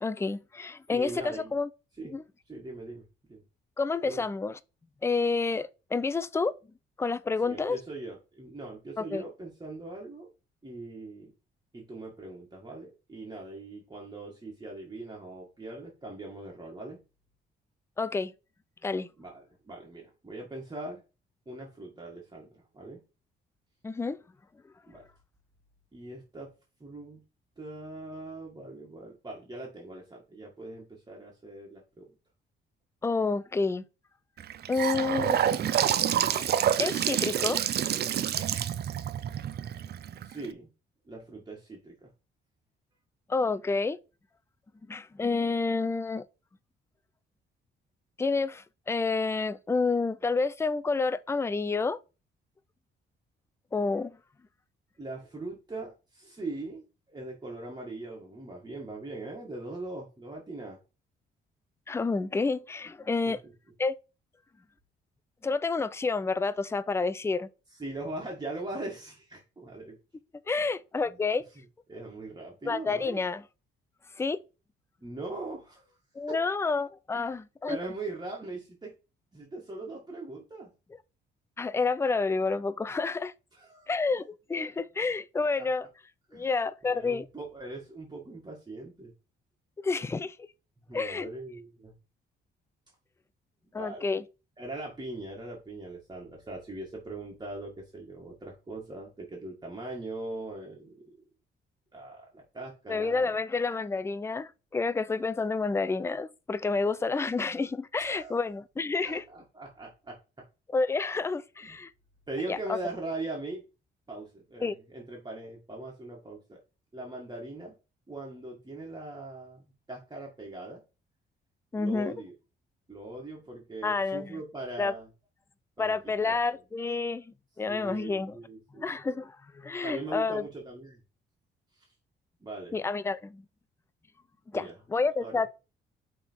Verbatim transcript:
Ok. En Y este caso, nada, ¿cómo, sí, ujú, sí, dime, dime, dime. ¿cómo Perdón. empezamos? Eh, ¿empiezas tú con las Sí, preguntas? empiezo yo. No, empiezo Ok, yo pensando algo y, y tú me preguntas, ¿vale? Y nada, y cuando si, si adivinas o pierdes, cambiamos de rol, ¿vale? ok, dale. Vale, vale, mira, voy a pensar una fruta, Alessandra, ¿vale? Ujú. Vale. Y esta fruta, vale, vale, vale, ya la tengo, Alessandra, ya puedes empezar a hacer las preguntas. Ok. Mm, ¿es cítrico? Sí, la fruta es cítrica. Ok. Em, ¿tiene f- eh, mm, tal vez de un color amarillo? O... La fruta, sí, es de color amarillo. Mm, Va bien, va bien, ¿eh? De dos, dos, dos atinas. Ok. Eh, eh, solo tengo una opción, ¿verdad? O sea, para decir. Sí, lo vas, a- ya lo vas a decir. Madre, Ok. es muy rápido, ¿no? Mandarina. ¿Sí? No, No. Ah, pero es muy rápido. Hiciste, hiciste solo dos preguntas. era para averiguar un poco. Bueno, ya, Eres un perdí. po- eres un poco impaciente. Madre mía. Ok, Vale. Era la piña, era la piña, Alessandra. O sea, si hubiese preguntado, qué sé yo, otras cosas, de qué el tamaño, el- la, la me vino a la cáscara. mente la mandarina. Creo que estoy pensando en mandarinas, porque me gusta la mandarina. Bueno, podríamos... Te digo Ya, que me da ok. rabia a mí. Pausa. Sí. Eh, entre paréntesis, vamos a hacer una pausa. La mandarina, cuando tiene la cáscara pegada, lo Ujú. odio. Lo odio porque Ah, sufro para, para, para para pelar, quitárselo. sí, ya me Sí, imagino. sí, sí. A mí me gusta Ah, mucho también. sí, Vale, a mí también. Ya, mira, voy a ahora, empezar.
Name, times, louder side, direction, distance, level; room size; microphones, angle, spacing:
voice 1, 0.0-1.7 2.1-2.2 3.8-4.6 5.0-6.6 7.0-7.8 9.0-9.2 18.0-18.3 18.8-19.1 23.8-24.2 33.0-33.8 34.7-35.4 36.3-36.5 36.8-37.6 43.3-44.0 44.9-46.2 48.2-52.0 53.7-54.1 61.9-63.4 63.8-64.0 65.4-67.5 70.5-71.5 72.7-73.4 74.2-74.4 76.2-77.8 81.6-83.3 83.9-85.9 86.3-87.3 89.8-90.5 90.9-91.3 93.7-94.2 102.9-109.2 110.7-111.9 112.5-112.8 114.6-114.7 121.7-122.1 123.8-124.4 124.8-124.9 125.8-127.3 127.6-128.4 128.8-130.4 132.7-133.4 134.5-135.5, left 4 dB, 15° left, 0.4 m, -29 dB
voice 2, 0.9-1.5 2.0-2.1 2.5-3.4 4.0-4.2 7.4-10.3 10.6-11.3 11.7-17.0 19.2-21.0 21.5-23.0 24.9-25.1 25.9-26.5 26.8-27.2 27.6-32.1 40.2-40.7 41.1-42.1 55.0-60.8 63.3-63.5 67.7-70.0 71.1-71.2 71.9-73.2 75.0-76.0 76.3-76.4 77.1-77.4 77.7-78.9 79.3-80.7 83.5-84.0 85.6-85.7 86.3-86.5 86.9-89.1 90.9-91.9 93.7-94.1 94.6-100.9 101.9-103.3 108.0-108.4 109.1-110.5 111.0-111.1 111.6-111.8 112.3-113.6 114.1-116.6 116.9-117.8 118.1-120.8 121.8-122.3 122.9-125.1 125.8-126.4 127.7-128.9 129.8-131.0 131.7-131.9 132.4-132.8 134.5-134.8 135.2-135.4, right 2 dB, 20° right, 1.8 m, -41 dB
Gurgling / Sink (filling or washing) / Bathtub (filling or washing), 34.4-40.5, right 10 dB, 55° right, 0.6 m, -28 dB
5.9 x 3.6 x 4.5 m
cardioid pair, 90°, 20 cm